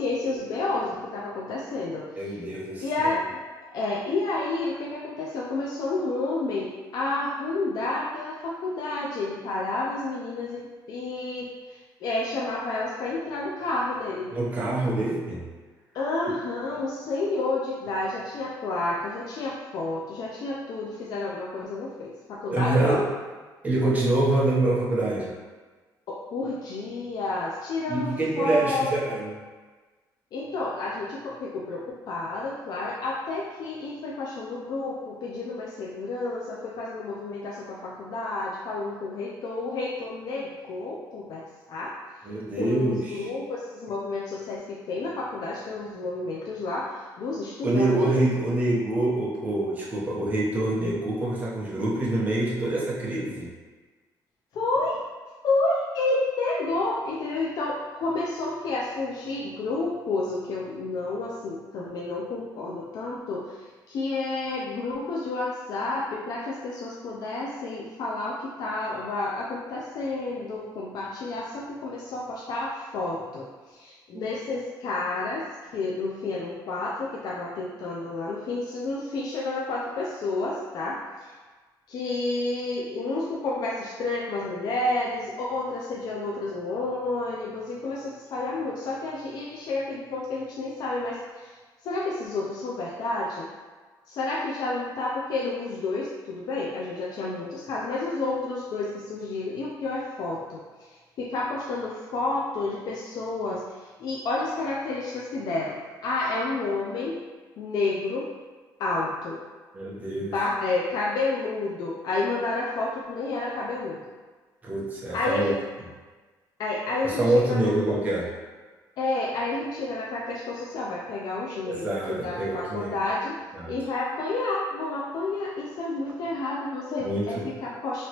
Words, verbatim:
esses B Os do que estava acontecendo. Meu Deus do E a céu. é, e aí o que que aconteceu? Começou um homem a rondar pela faculdade, ele parava as meninas e e, eh, chamava elas para entrar no carro dele. No carro dele? Aham, um senhor de idade, já tinha placa, já tinha foto, já tinha tudo. Fizeram alguma coisa? Não fez. Faculdade Aham. não. Ele continuou rodando pela faculdade. Por dias, E o tirando que que as mulheres foto. fizeram? Então, a gente co- ficou preocupado, claro, até que e foi baixando o grupo, pedindo mais segurança, foi fazendo movimentação com a faculdade, falando com o reitor. O reitor negou conversar Meu com os Deus. grupos, esses movimentos sociais que tem na faculdade, tem uns movimentos lá dos O, ne- o, estudantes. rei- o negou, o, o- desculpa, o reitor negou conversar com os grupos no meio de toda essa crise. Foi, foi, ele negou, entendeu? Então começou o quê? A surgir grupos, o que eu não, assim, também não concordo tanto, que é grupos de WhatsApp para que as pessoas pudessem falar o que estava acontecendo, compartilhar, só que começou a postar foto desses caras, que no fim eram quatro que estavam tentando lá, no fim, isso no fim chegaram a quatro pessoas, tá? Que uns com conversa estranha com as mulheres, outras sediando outras no ônibus, e começou a se espalhar muito. Só que a gente, e chega aquele ponto que a gente nem sabe, mas será que esses outros são verdade? Será que já não tá? Porque os dois, tudo bem, a gente já tinha muitos casos, mas os outros dois que surgiram, e o pior é foto. Ficar postando foto de pessoas, e olha as características que deram. Ah, é um homem negro alto. Meu Deus. Ba- é, cabeludo. Aí mandaram a foto que nem era cabeludo. Putz, é só Aí, outro. aí, aí É a só gente outro chega negro qualquer. é, aí a gente chega naquela questão social, vai pegar os negros Exato, vai da pegar outro negro. faculdade e Exato. vai apanhar, vão apanhar. Isso é muito errado, você é Muito. ficar postando.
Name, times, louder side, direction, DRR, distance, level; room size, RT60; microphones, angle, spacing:
voice 1, 0.0-2.3 2.8-3.2 3.7-14.3 15.9-23.0 26.1-28.9 30.3-41.4 41.7-41.9 42.6-48.1 54.5-55.1 55.4-75.4 75.7-81.3 81.9-91.5 91.8-93.5 94.1-100.9 101.2-105.8 106.0-107.2 107.6-108.3 108.8-109.4 110.3-114.0 115.1-115.6 116.6-117.7 119.0-123.4 123.7-128.1, left 2 dB, 55° left, -4 dB, 0.4 m, -30 dB
voice 2, 2.2-3.2 14.3-15.4 22.5-23.0 23.6-25.3 27.9-29.4 42.2-43.3 47.6-53.5 74.1-74.3 109.7-110.4 114.6-115.5 117.0-118.3 121.6-122.9 123.5-123.7 127.0-127.5, right 2 dB, 20° right, -6 dB, 0.7 m, -26 dB
2.9 x 2.8 x 2.8 m, 1.3 s
cardioid pair, 130°, 8 cm